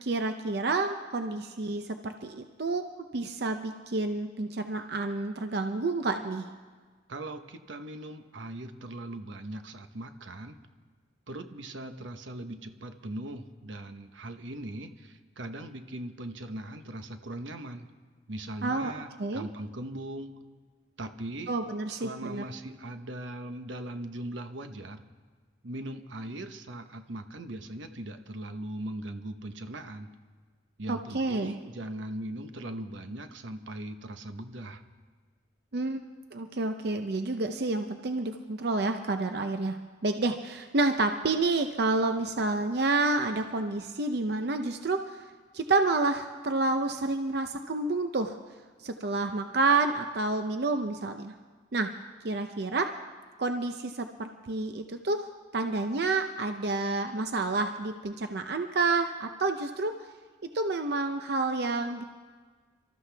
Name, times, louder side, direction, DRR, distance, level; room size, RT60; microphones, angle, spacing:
voice 1, 0.0-2.9 3.1-6.5 18.6-18.9 19.2-19.5 21.5-22.4 30.9-31.6 35.7-36.0 36.3-45.2 45.5-48.4 48.8-51.3 51.7-51.9 52.2-52.9 53.4-59.9 60.5-62.0, right 3 dB, 60° right, 6 dB, 0.7 m, -29 dB
voice 2, 7.1-10.6 11.3-17.9 18.3-20.4 21.0-21.5 21.9-25.0 25.6-30.1 30.8-34.8, right 1 dB, 85° right, 7 dB, 1.0 m, -40 dB
29.5 x 13.5 x 3.4 m, 1.5 s
head